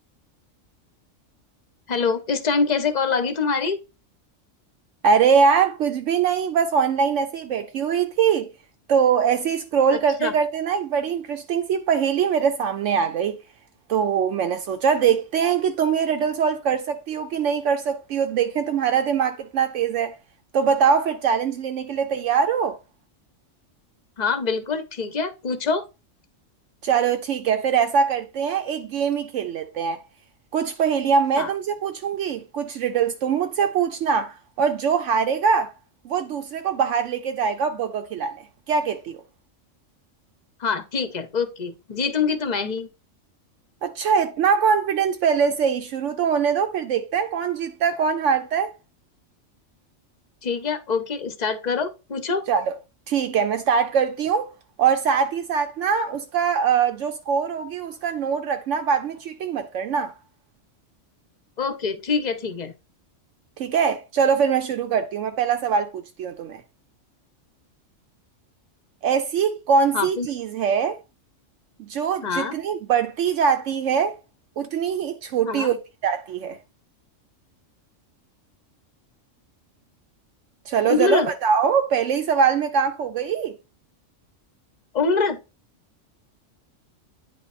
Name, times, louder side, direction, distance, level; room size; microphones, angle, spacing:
voice 1, 1.9-3.8 9.9-10.3 24.2-25.8 31.4-31.5 40.6-42.9 50.4-52.4 61.6-62.7 69.9-70.3 72.2-72.5 75.4-75.7 80.8-81.3 84.9-85.4, left 5 dB, 40° left, 0.8 m, -25 dB
voice 2, 5.0-8.5 8.9-13.4 13.9-20.2 20.5-22.8 26.8-30.0 30.5-35.7 36.0-38.4 38.7-39.2 43.8-48.7 52.5-52.7 53.1-54.5 54.8-60.1 63.6-66.6 69.0-71.0 71.8-74.2 74.6-75.8 76.0-76.6 80.7-83.5, right 6 dB, 75° right, 0.9 m, -22 dB
9.2 x 3.4 x 4.2 m
omnidirectional pair, 1.3 m